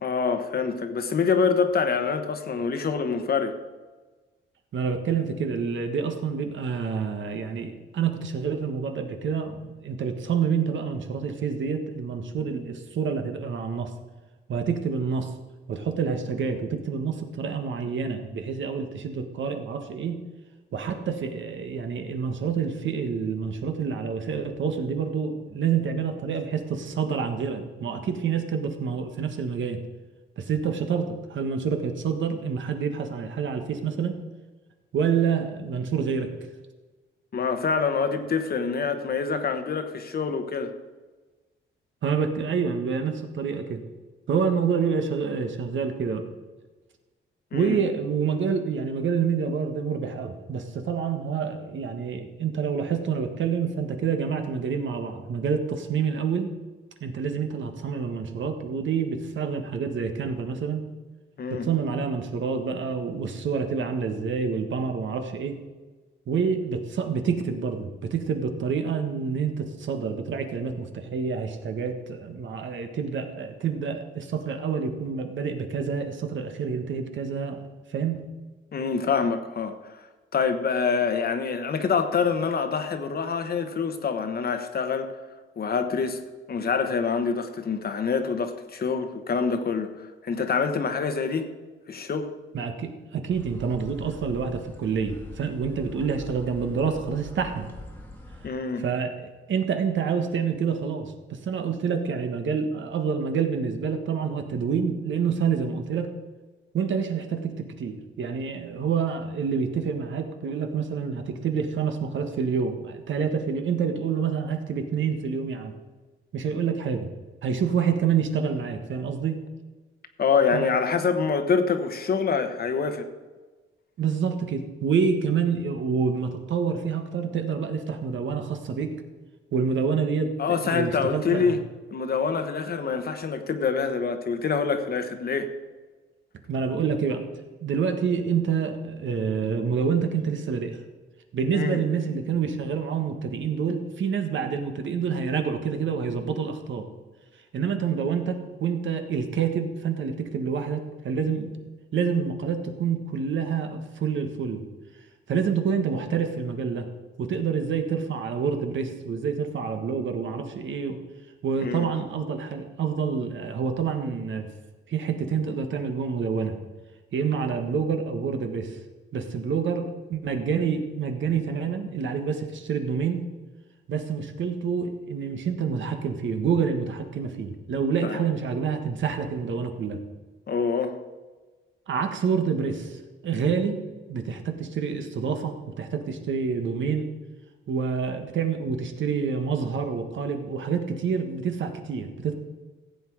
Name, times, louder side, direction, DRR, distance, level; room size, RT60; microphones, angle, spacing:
voice 1, 0.0-3.6 37.3-40.7 47.5-47.8 61.4-61.7 78.7-79.8 80.3-85.1 85.6-86.2 86.5-91.5 91.9-92.3 98.4-98.8 120.2-123.1 130.4-131.6 131.9-135.5 141.5-141.8 161.6-161.9 178.0-178.2 180.5-181.0, left 5 dB, 45° left, 8 dB, 1.2 m, -26 dB
voice 2, 4.7-13.9 14.5-15.3 15.7-20.2 20.7-29.8 30.4-34.2 34.9-36.3 42.0-43.8 44.3-46.2 47.5-56.5 57.0-60.8 61.5-65.6 66.3-77.6 77.9-78.2 92.5-97.7 98.8-106.1 106.7-115.7 116.3-117.1 117.4-119.4 120.5-120.7 124.0-128.9 129.5-131.6 136.5-137.2 137.6-140.8 141.3-146.8 147.5-151.5 151.9-154.6 155.3-156.9 157.2-161.0 161.4-164.5 164.9-166.5 167.1-168.8 169.1-173.3 173.9-180.0 181.9-183.8 184.1-187.1 187.7-192.3, right 6 dB, 65° right, 6 dB, 1.4 m, -27 dB
sound 1, 93.3-98.5, left 1 dB, 10° left, 1.5 m, -43 dB
15.5 x 8.0 x 4.8 m, 1.3 s
cardioid pair, 125°, 21 cm